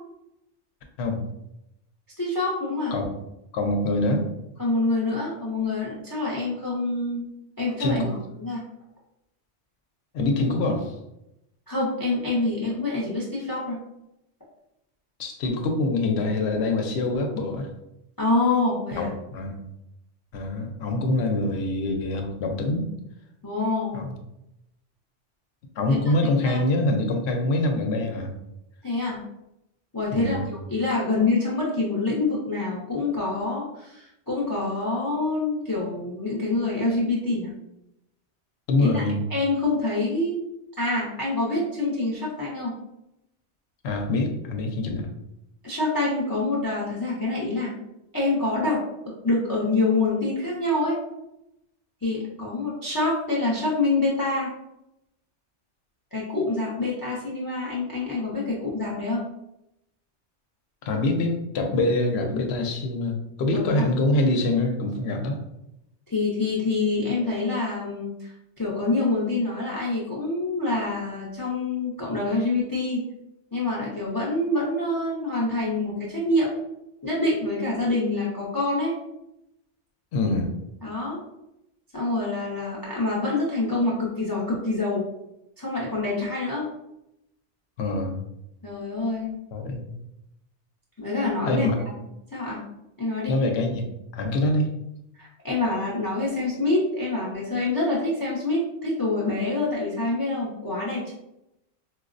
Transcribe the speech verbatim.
Không, Steve Jobs đúng rồi. còn còn một người nữa. Còn một người nữa, còn một người nữa. Chắc là em không, em chắc Tim là em Cook. không nhớ ra. Em biết Tim Cook không? Không, em em thì em không biết, em chỉ biết Steve Jobs thôi. Tim Cook hiện tại là đang là xê i ô của Apple á. Ồ, vậy à? Ổng à, à, ổng cũng là người đồng tính. Ồ, thế Ổng là cũng mới công em, khai, nhớ hình như công khai cũng mấy năm gần đây à. thế à? Ủa, thế là Ừ. kiểu ý là gần như trong bất kỳ một lĩnh vực nào cũng có, cũng có kiểu những cái người lờ giê bê tê à? Đúng Ý là rồi. em không thấy. À, anh có biết chương trình Shark Tank không? À biết, anh biết chương trình đó. Shark Tank có một à, thật ra cái này ý là em có đọc được ở nhiều nguồn tin khác nhau ấy, thì có một shop tên là shop Minh Beta, cái cụm rạp Beta Cinema, anh anh anh có biết cái cụm rạp đấy không? À biết biết cặp B, gặp beta cinema có biết, có Đúng rồi. anh cũng hay đi xem ở cùng gặp đó. thì thì thì em thấy là ừm, kiểu có nhiều nguồn tin nói là anh ấy cũng là trong cộng đồng lờ giê bê tê, nhưng mà lại kiểu vẫn vẫn ờ, hoàn thành một cái trách nhiệm nhất định với cả gia đình là có con ấy. Ừ. Đó, xong rồi là là à, mà vẫn rất thành công, mà cực kỳ giỏi, cực kỳ giàu, xong lại còn đẹp trai nữa. Ờ. Trời ơi, Đấy. với cả nói Ê, về, mà sao ạ? Anh nói đi. nói về cái gì, anh cứ nói đi. Em bảo là nói về Sam Smith, em bảo ngày xưa em rất là thích Sam Smith, thích từ hồi bé cơ, tại vì sao em biết không? Quá đẹp trai.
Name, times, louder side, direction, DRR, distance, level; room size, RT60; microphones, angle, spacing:
voice 1, 2.2-3.0 4.6-7.3 7.6-8.1 8.4-8.6 11.7-13.8 18.2-19.1 23.4-24.0 25.9-26.6 28.8-29.2 29.9-30.4 30.7-37.5 38.8-39.0 39.3-40.4 40.8-42.7 45.6-47.7 48.1-48.8 49.1-51.0 52.0-54.5 56.1-59.2 63.5-63.9 66.1-73.0 73.5-76.5 77.0-78.9 80.8-81.2 81.9-85.0 85.6-86.7 88.6-89.3 91.0-91.7 92.3-92.6 93.0-93.3 95.2-101.1, left 2 dB, 25° left, -4 dB, 0.5 m, -26 dB
voice 2, 3.5-4.3 7.8-8.1 10.1-10.9 15.2-17.7 18.9-19.6 20.3-22.9 23.9-24.1 25.8-28.4 30.1-30.4 38.7-39.2 43.8-45.1 60.8-65.4 80.1-80.5 87.8-88.2 89.5-89.9 91.4-91.8 93.3-93.8 94.1-94.7, left 2 dB, 70° left, 4 dB, 0.8 m, -25 dB
4.5 x 2.0 x 2.5 m, 0.87 s
omnidirectional pair, 1.2 m